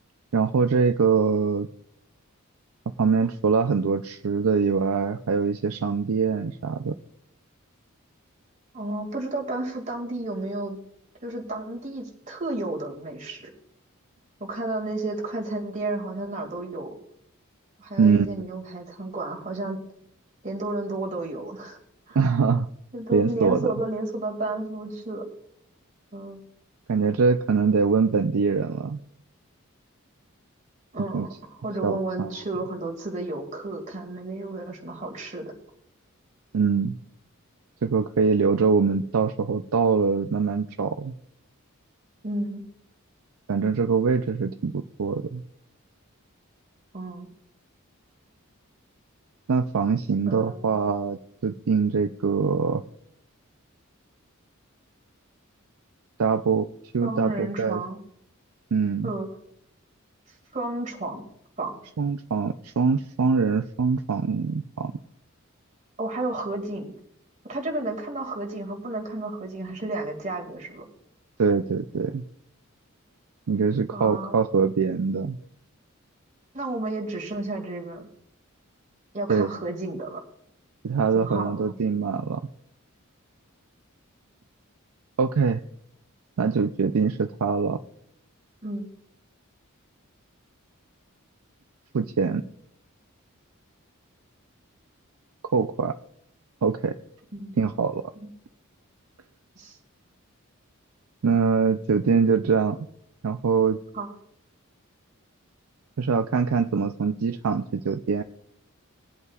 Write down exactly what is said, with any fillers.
然后这个它旁边除了很多吃的以外，还有一些商店啥的。哦，不知道班夫当地有没有就是当地特有的美食？我看到那些快餐店好像哪儿都有，还有一些嗯，牛排餐馆好像连多伦多都有，那都连连锁的，锁都连锁到班夫去了。嗯感觉这可能得问本地人了。然后嗯，下或者问问下午茶，去了很多次的游客，看那边有没有什么好吃的。嗯，这个可以留着我们到时候到了慢慢找。嗯反正这个位置是挺不错的。嗯那房型的嗯，话，就定这个 double two 双 double 人 bed。床，嗯，呃，双床房。双床双双人双床房。哦，还有河景，它这个能看到河景和不能看到河景还是两个价格是吧？对对对，应该是靠靠嗯，河边的。那我们也只剩下这个要看对，河景的了，其他的好像都好，订满了。OK，那就决定是他了。嗯，付钱扣款。OK，嗯，订好了。嗯那酒店就这样，然后好，就是要看看怎么从机场去酒店。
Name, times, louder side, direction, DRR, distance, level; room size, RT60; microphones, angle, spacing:
voice 1, 0.3-1.7 3.0-7.0 18.0-18.3 22.2-22.7 23.1-23.7 26.9-29.0 31.1-31.3 31.8-32.3 36.5-36.9 37.8-41.1 43.5-45.4 49.5-51.2 51.4-52.8 56.2-56.7 56.9-57.8 58.7-59.1 62.0-64.9 71.4-72.2 73.5-75.4 79.3-79.5 80.8-82.4 85.2-85.6 86.4-87.8 91.9-92.4 95.5-95.9 96.6-96.9 97.6-98.0 101.2-102.8 103.2-103.8 106.0-108.2, right 5 dB, 85° right, 7 dB, 0.5 m, -23 dB
voice 2, 8.7-10.8 11.2-13.5 14.4-16.9 17.8-19.8 20.4-21.8 22.1-22.2 22.9-25.2 26.1-26.4 30.9-35.5 42.2-42.6 46.9-47.3 50.3-50.8 57.0-58.0 59.0-59.3 60.5-61.3 61.6-61.8 66.0-66.9 67.5-70.8 73.9-74.4 76.5-78.1 79.1-80.2 81.1-81.7 88.6-88.9 97.3-97.6 98.2-98.3 99.6-99.8 103.9-104.1, right 2 dB, 35° right, 0 dB, 2.3 m, -32 dB
21.0 x 8.2 x 2.4 m, 0.71 s
head